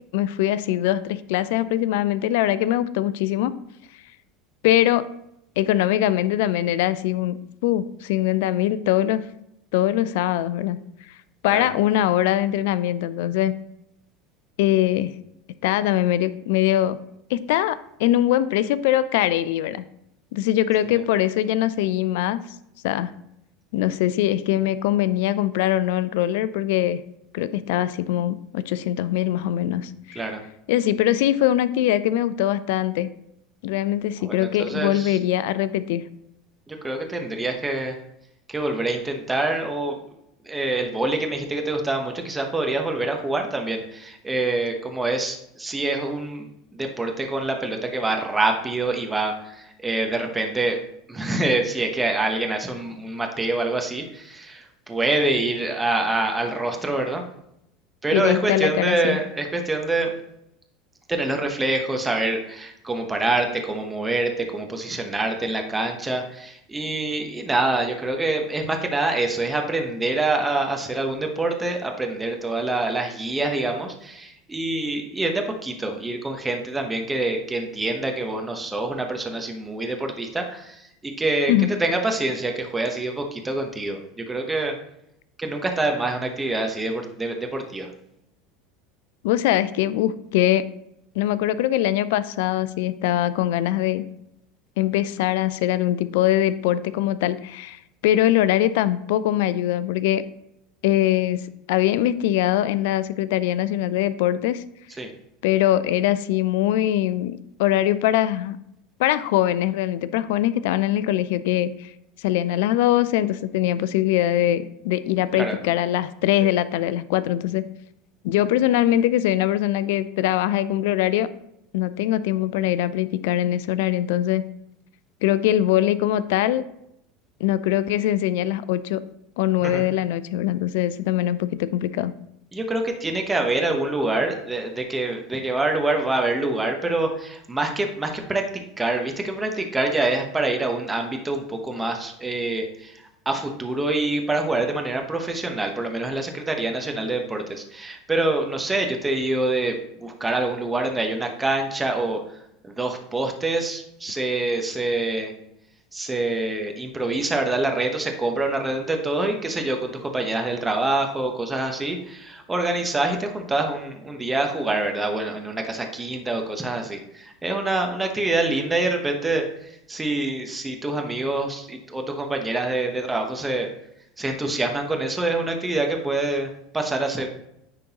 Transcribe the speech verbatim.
Me fui así dos, tres clases aproximadamente, la verdad que me gustó muchísimo, pero económicamente también era así un uh, cincuenta mil todos los, todos los sábados, ¿verdad? Para una hora de entrenamiento, entonces eh, estaba también medio, medio, está en un buen precio, pero carelli, ¿verdad? Entonces yo creo que Sí. por eso ya no seguí más, o sea, no sé si es que me convenía comprar o no el roller, porque creo que estaba así como ochocientos mil más o menos. Claro. Y así, pero sí fue una actividad que me gustó bastante. Realmente sí, Bueno, creo que entonces volvería a repetir. yo creo que tendrías que, que volver a intentar o eh, el vóley que me dijiste que te gustaba mucho, quizás podrías volver a jugar también. Eh, como es, si es un deporte con la pelota que va rápido y va eh, de repente, si es que alguien hace un, un mateo o algo así, puede ir a- a- al rostro, ¿verdad? Pero es Directo a la cuestión cara, sí. de, es cuestión de tener los reflejos, saber cómo pararte, cómo moverte, cómo posicionarte en la cancha. Y, y nada, yo creo que es más que nada eso, es aprender a, a hacer algún deporte, aprender todas la- las guías, digamos, y, y ir de a poquito, ir con gente también que, que entienda que vos no sos una persona así muy deportista y que, que te tenga paciencia, que juegue así de poquito contigo. Yo creo que, que nunca está de más una actividad así depor- de- deportiva. Vos sabés que busqué, no me acuerdo, creo que el año pasado sí estaba con ganas de empezar a hacer algún tipo de deporte como tal, pero el horario tampoco me ayuda porque eh, había investigado en la Secretaría Nacional de Deportes, Sí, pero era así muy horario para, para jóvenes realmente, para jóvenes que estaban en el colegio que salían a las doce, entonces tenían posibilidad de, de ir a claro. practicar a las tres de la tarde, a las cuatro. Entonces yo personalmente que soy una persona que trabaja y cumple horario, no tengo tiempo para ir a practicar en ese horario, entonces creo que el vóley como tal, no creo que se enseñe a las ocho o nueve de la noche, ¿verdad? Entonces eso también es un poquito complicado. Yo creo que tiene que haber algún lugar, de, de que, de que va a haber lugar, va a haber lugar, pero más que, más que practicar, viste que practicar ya es para ir a un ámbito un poco más eh, a futuro y para jugar de manera profesional, por lo menos en la Secretaría Nacional de Deportes. Pero no sé, yo te digo de buscar algún lugar donde haya una cancha o dos postes, se, se, se improvisa, ¿verdad? La red o se compra una red entre todos y qué sé yo, con tus compañeras del trabajo, cosas así organizás y te juntás un, un día a jugar, ¿verdad? Bueno, en una casa quinta o cosas así. Es una, una actividad linda y de repente si, si tus amigos y- o tus compañeras de, de trabajo se, se entusiasman con eso, es una actividad que puede pasar a ser.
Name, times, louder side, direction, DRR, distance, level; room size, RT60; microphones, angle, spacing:
voice 1, 0.1-3.5 4.6-5.1 5.6-9.2 9.7-10.8 11.4-13.5 14.6-15.1 15.6-17.0 17.3-19.8 20.3-22.4 22.8-23.1 23.7-27.0 27.3-30.2 30.7-33.1 33.6-36.0 58.1-59.2 81.5-81.7 89.2-90.6 91.2-94.0 94.8-100.2 100.8-101.4 101.7-104.6 105.4-108.6 109.0-111.9 112.2-117.6 118.2-121.3 121.7-124.4 125.2-126.6 127.4-129.0 129.4-132.1, left 13 dB, 70° left, 15 dB, 0.3 m, -22 dB
voice 2, 34.2-35.2 36.7-38.0 38.5-40.0 40.4-46.5 46.7-50.8 51.1-57.2 58.0-60.2 61.1-81.5 81.8-84.8 85.4-87.9 105.0-105.1 115.3-115.6 116.4-116.5 129.6-129.9 132.5-152.2 152.6-155.3 155.9-173.7 174.2-177.3, right 2 dB, 15° right, 3 dB, 1.1 m, -26 dB
9.8 x 3.7 x 2.9 m, 0.78 s
hypercardioid pair, 90°, 0 cm